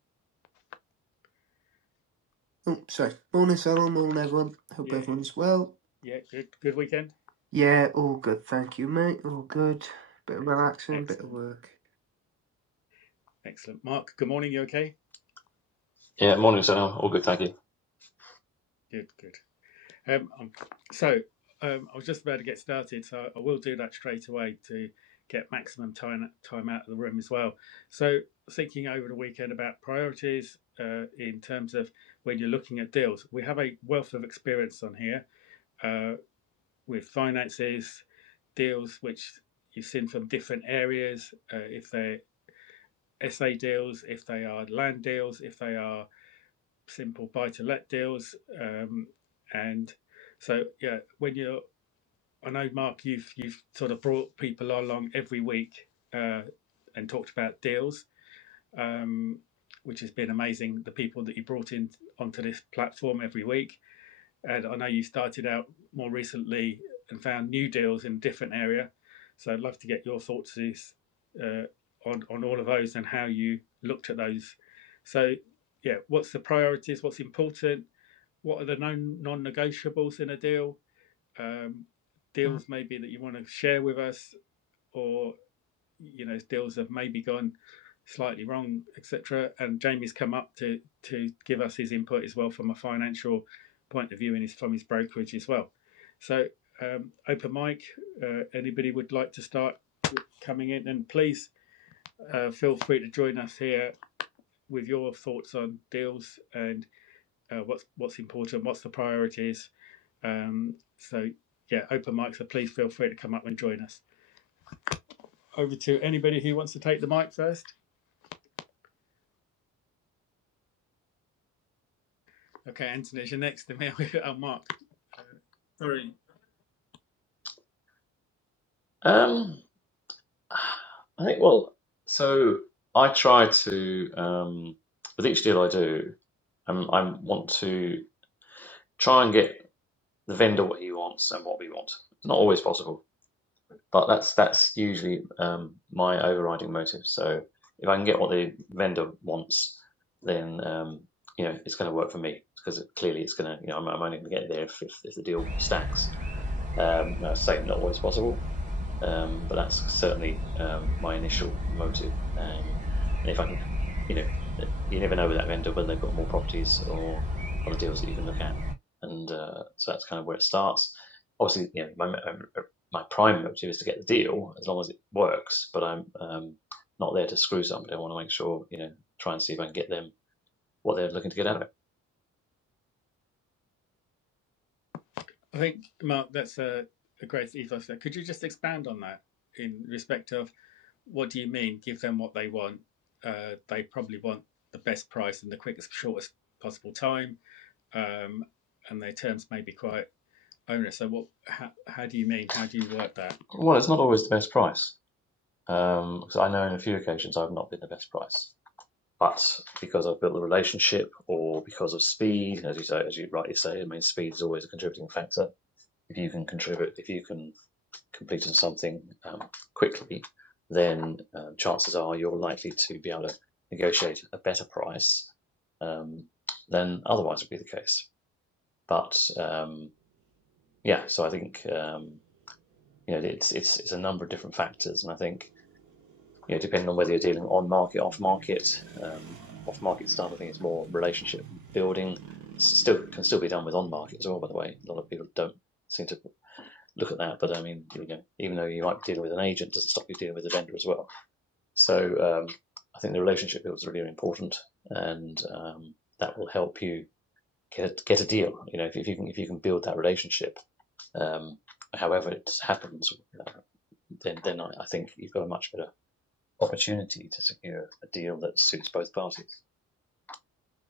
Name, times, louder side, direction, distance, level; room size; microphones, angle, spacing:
voice 1, 2.7-5.7 7.5-11.6, right 6 dB, 45° right, 0.6 m, -26 dB
voice 2, 6.0-7.1 10.9-11.4 13.4-14.9 18.9-19.3 19.7-21.2 21.6-24.9 25.3-36.2 36.9-39.3 39.7-42.2 42.6-42.8 43.2-46.3 46.9-49.1 49.5-51.6 52.4-55.8 56.1-56.5 56.9-59.4 59.8-65.6 65.9-70.9 71.3-71.7 72.0-75.4 75.8-77.8 78.4-80.7 81.4-81.8 82.3-84.4 84.9-85.4 86.0-95.7 96.0-96.5 96.8-99.7 100.0-101.5 101.8-101.9 102.2-103.9 104.7-107.2 107.5-111.3 111.7-114.0 114.7-115.0 115.5-117.6 122.7-124.6 125.8-126.1 185.5-186.9 187.2-189.2 189.5-190.5 191.1-192.8 193.2-194.4 194.9-196.3 196.6-198.5 198.8-200.1 200.7-203.4, left 13 dB, 85° left, 0.5 m, -32 dB
voice 3, 16.2-17.6 18.2-18.3 127.4-127.5 129.0-129.6 130.5-131.7 132.1-132.7 132.9-134.7 135.0-136.1 136.7-138.0 138.5-139.6 140.3-143.0 143.9-147.5 147.8-149.8 150.2-151.0 151.4-156.2 156.8-158.4 159.0-163.7 164.1-167.2 167.7-168.5 169.0-172.7 172.9-180.1 180.8-181.7 202.5-202.7 203.5-204.9 205.7-208.5 209.2-215.5 216.1-217.5 218.2-220.2 220.7-223.4 223.7-225.3 225.8-228.1 228.9-229.9 230.8-232.2 233.1-235.4 236.5-239.4 239.7-242.2 242.6-245.5 245.9-246.2 246.5-251.2 251.8-252.6 252.9-254.6 254.9-255.9 256.2-257.1 257.7-260.5 261.0-261.6 261.9-263.4 264.2-265.9 266.6-267.9 268.1-269.6 270.3-270.4, left 2 dB, 5° left, 0.6 m, -28 dB
sound 1, 155.4-168.7, left 1 dB, 25° right, 1.3 m, -31 dB
sound 2, 229.9-245.1, right 8 dB, 80° right, 1.3 m, -50 dB
3.1 x 3.0 x 2.3 m
cardioid pair, 90°, 30 cm